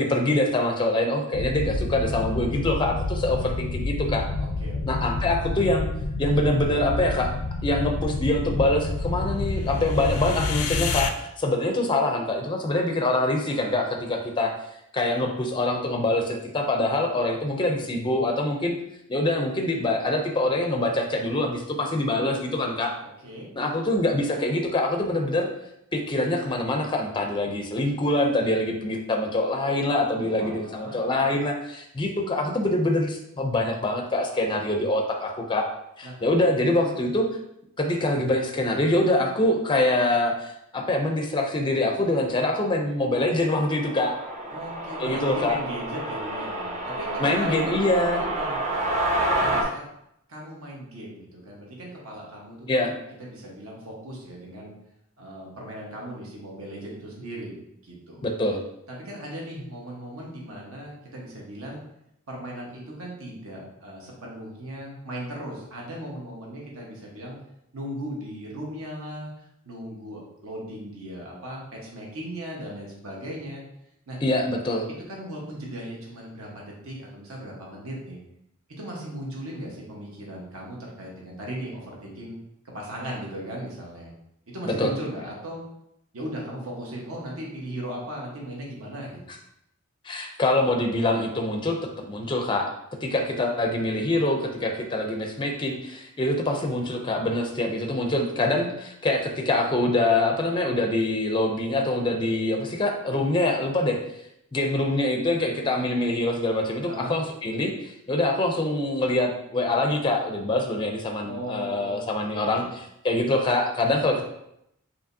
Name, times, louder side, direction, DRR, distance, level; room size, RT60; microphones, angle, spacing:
voice 1, 0.0-4.2 4.9-5.9 6.2-7.3 7.6-14.5 14.9-18.7 19.1-22.9 23.6-25.5 25.9-35.7 36.0-37.2 37.8-44.1 45.0-45.6 47.2-48.2 52.7-52.9 58.2-58.6 74.2-74.9 84.6-84.9 90.0-91.8 92.1-92.7 93.0-104.0 104.5-112.6 113.0-114.2, left 1 dB, 20° left, 3 dB, 0.4 m, -24 dB
sound 1, 1.3-11.1, left 3 dB, 80° left, 0.4 m, -28 dB
voice 2, 4.4-5.0 23.0-23.5 30.1-31.4 36.0-36.2 36.8-37.0 44.5-47.8 48.1-48.8 49.4-49.9 50.3-52.9 53.2-54.7 55.2-57.5 57.8-58.2 58.9-61.8 62.3-67.4 67.7-73.6 74.1-74.2 75.1-78.2 78.8-82.4 82.6-84.1 84.5-85.6 86.1-89.2 106.9-107.2 111.2-112.7, right 1 dB, 75° right, -2 dB, 1.2 m, -37 dB
sound 2, 43.8-49.6, right 1 dB, 30° right, 0.7 m, -28 dB
4.9 x 2.8 x 2.6 m, 0.79 s
head